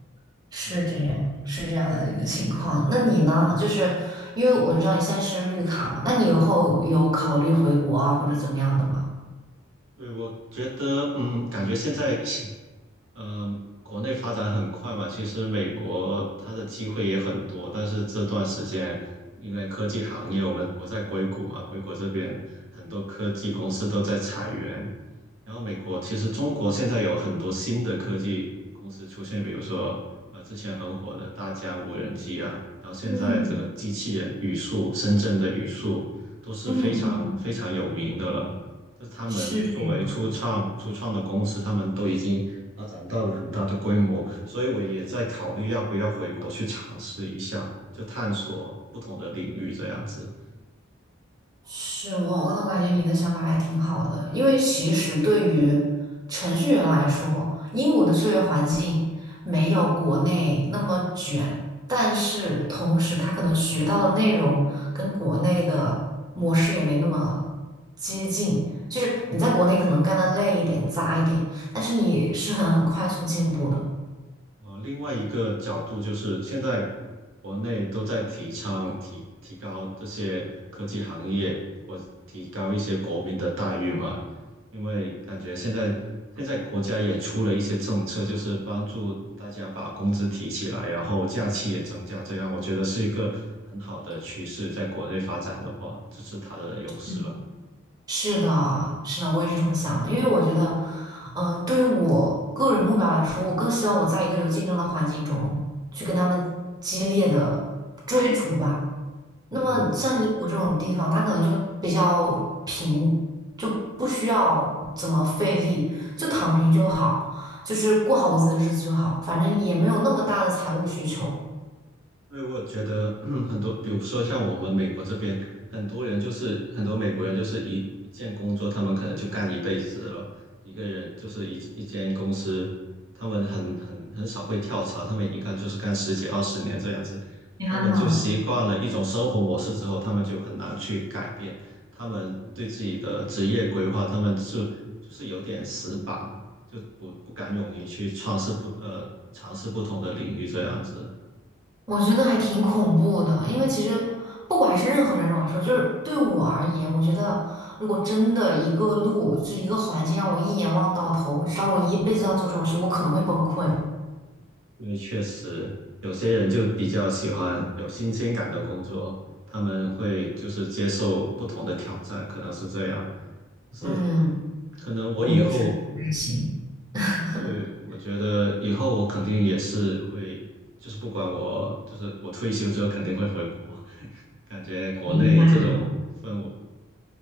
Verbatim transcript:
是这样是这样的一个情况。那你呢？就是因为我知道你现在是绿卡，那你以后有考虑回国啊，或者怎么样的吗？对，我觉得，嗯，感觉现在嗯，国内发展很快嘛，其实美国它的机会也很多，但是这段时间因为科技行业，我们我在硅谷嘛，硅谷这边很多科技公司都在裁员，然后美国其实中国现在有很多新的科技公司出现，比如说呃之前很火的大疆无人机啊，然后现在这个嗯机器人语速，深圳的语速都是非常嗯，非常有名的了。就是他们作为是这样。初创初创的公司，他们都已经发展到了很大的规模，所以我也在考虑要不要回国去尝试一下，就探索不同的领域这样子。是我，我感觉你的想法还挺好的，因为其实对于程序员来说，英国的就业环境没有国内那么卷，但是同时他可能学到的内容跟国内的模式也没那么接近。就是你在国内可能干的累一点、杂一点，但是你是很快速进步的。呃，另外一个角度就是现在国内都在提倡提提高这些科技行业，或提高一些国民的待遇嘛，因为感觉现在现在国家也出了一些政策，就是帮助大家把工资提起来，然后假期也增加，这样我觉得是一个很好的趋势，在国内发展的话，这是它的优势了。是的，是的，我也是这么想的，因为我觉得，嗯、对于我个人目标来说，我更希望我在一个有竞争的环境中去跟他们激烈的追逐吧。那么像英国这种地方，它可能就比较平，就不需要怎么费力，就躺平就好，就是过好自己的日子就好，反正也没有那么大的财务需求。因为我觉得嗯很多，比如说像我们美国这边，很多人就是很多美国人就是一一件工作，他们可能就干一辈子了。一个人就是一一间公司，他们很很很少会跳槽，他们一干就是干十几二十年这样子。天他们就呐，习惯了一种生活模式之后，他们就很难去改变。他们对自己的职业规划，他们是就是有点死板，就不不敢勇于去尝试不呃尝试不同的领域这样子。我觉得还挺恐怖的，因为其实不管是任何人来说，就是对我而言，我觉得如果真的一个路，就一个环境让我一眼望到头，让我一辈子要做这种事，我可能会崩溃。因为确实有些人就比较喜欢有新鲜感的工作，他们会就是接受不同的挑战，可能是这样。是嗯，可能我以我也是后担心。对，我觉得以后我肯定也是会，就是不管我就是我退休之后肯定会回国，感觉国明内这种白。氛围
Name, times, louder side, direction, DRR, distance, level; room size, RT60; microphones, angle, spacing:
voice 1, 0.5-9.0 33.0-33.5 36.6-37.3 39.3-40.1 51.7-55.8 56.3-61.6 61.9-66.0 66.4-67.4 68.0-68.6 68.9-73.8 97.1-97.4 98.1-105.6 105.9-106.4 106.8-107.6 108.1-108.8 109.5-113.2 113.6-121.4 137.6-138.2 151.9-163.8 173.8-174.3 175.2-176.5 176.9-177.5 185.1-185.7, equal, 20° right, -5 dB, 0.8 m, -23 dB
voice 2, 10.0-12.5 13.1-13.6 13.8-19.0 19.4-24.9 25.5-28.4 28.8-29.9 30.3-32.6 32.8-36.0 36.4-38.5 39.0-50.3 74.6-76.9 77.4-81.6 81.9-84.2 84.7-85.9 86.4-97.3 109.7-110.0 122.3-127.8 128.1-130.3 130.6-132.7 133.1-137.4 137.7-144.8 145.1-146.4 146.7-149.1 149.3-151.1 164.8-165.7 166.0-169.1 169.5-173.0 173.7-174.0 174.8-175.7 177.4-180.4 180.8-184.2 184.5-185.9 186.2-186.5, right 1 dB, 75° right, -2 dB, 0.9 m, -29 dB
5.1 x 2.1 x 3.2 m, 1.2 s
head